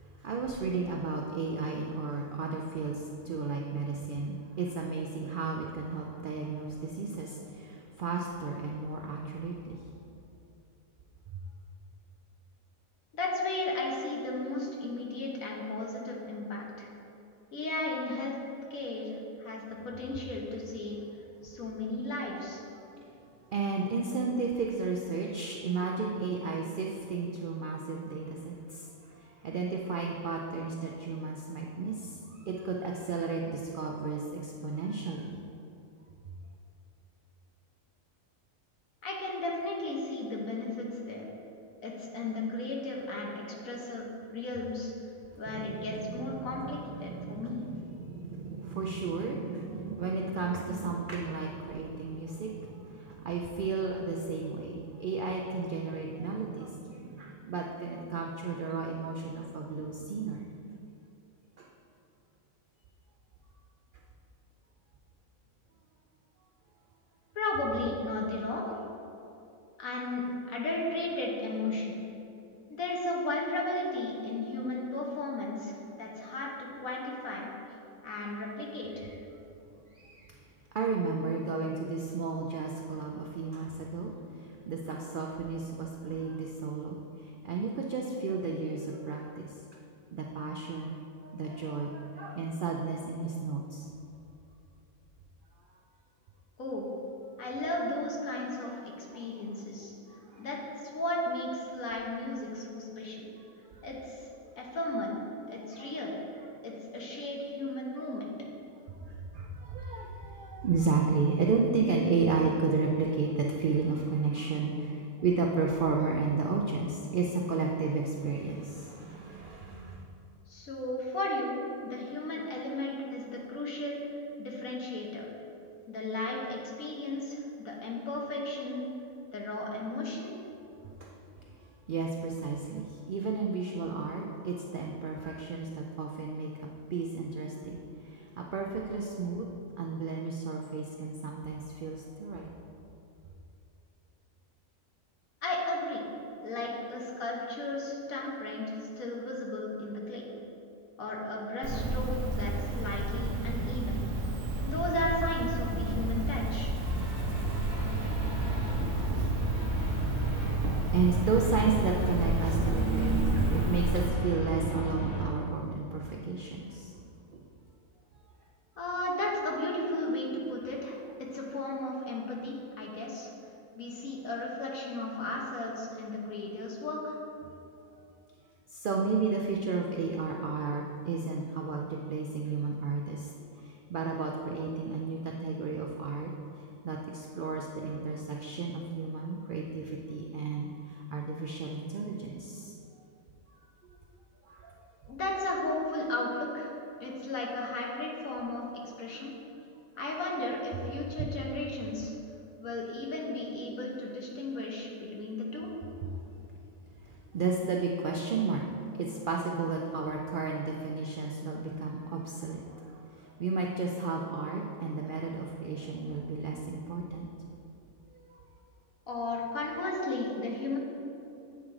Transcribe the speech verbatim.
I was reading about A I in or other fields too, like medicine. It's amazing how it can help diagnose diseases faster and more accurately. That's where I see the most immediate and positive impact. A I in healthcare has the potential to save so many lives. And in scientific research, imagine A I sifting through massive datasets, identifying patterns that humans might miss. It could accelerate discoveries exponentially. I can definitely see the benefits there. It's in the creative and expressive realms where it gets more complicated for me. For sure, when it comes to something like creating music, I feel the same way. A I can generate melodies, but can it capture the raw emotion of a blues singer? Probably not the raw, unadulterated emotion. There's a vulnerability in human performance that's hard to quantify and replicate. I remember going to this small jazz club a few months ago. The saxophonist was playing this solo, and you could just feel the years of practice, the passion, the joy, and sadness in his notes. Oh, I love those kinds of experiences. That's what makes live music so special. It's ephemeral, it's real, it's a shared human moment. Exactly. I don't think an A I could replicate that feeling of connection with the performer and the audience. It's a collective experience. So, for you, the human element is the crucial differentiator. The live experience, the imperfection, the raw emotion. Yes, precisely. Even in visual art, it's the imperfections that often make a piece interesting. A perfectly smooth, unblemished surface can sometimes feel sterile. I agree, like a sculpture's thumbprint still visible in the clay, or a brushstroke that's slightly uneven. Those are signs of the human touch. And it's those signs that connect us to the creator. It makes us feel less alone in our own imperfections. Uh, that's a beautiful way to put it. It's a form of empathy, I guess. We see a reflection of ourselves in the creator's work. So maybe the future of A R art isn't about replacing human artists, but about creating a new category of art that explores the intersection of human creativity and artificial intelligence. That's a hopeful outlook. It's like a hybrid form of expression. I wonder if future generations will even be able to distinguish between the two. That's the big question mark. It's possible that our current definitions will become obsolete. We might just have art and the method of creation will be less important. Or conversely, the human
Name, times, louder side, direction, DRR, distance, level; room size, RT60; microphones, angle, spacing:
voice 1, 0.0-9.9 11.3-11.4 23.5-35.3 45.5-46.0 46.4-46.5 47.0-60.6 61.6-61.7 79.9-80.3 80.7-89.5 90.1-93.9 98.7-99.2 100.1-100.5 103.7-103.9 105.5-105.9 109.0-120.1 131.0-131.2 131.5-139.5 139.8-142.6 157.6-166.9 167.3-167.4 178.7-186.3 186.6-192.7 194.5-194.7 199.1-199.2 206.0-206.2 207.0-208.6 208.9-217.3 218.1-218.4, right 4 dB, 90° right, 0 dB, 0.4 m, -33 dB
voice 2, 13.1-16.9 17.5-18.4 18.7-21.0 21.4-22.6 39.0-41.2 41.8-44.9 45.4-47.6 67.3-68.7 69.8-72.0 72.7-77.5 78.0-79.1 96.6-96.9 97.4-99.9 100.4-100.6 100.9-103.2 103.8-104.3 104.6-105.1 105.5-106.2 106.6-108.3 120.5-124.0 124.4-125.3 125.9-128.8 129.3-130.3 145.4-146.1 146.4-150.2 151.0-154.0 154.6-156.7 168.8-173.3 173.7-177.2 195.1-196.7 197.0-198.6 199.0-199.3 200.0-202.1 202.6-205.7 219.1-220.8, left 2 dB, 80° left, -2 dB, 1.5 m, -35 dB
Cricket, 151.6-164.1, right 1 dB, 70° right, 0.9 m, -31 dB
sound 1, 156.8-165.2, right 3 dB, 15° left, 0.8 m, -33 dB
8.1 x 3.7 x 4.7 m, 2.7 s
omnidirectional pair, 1.4 m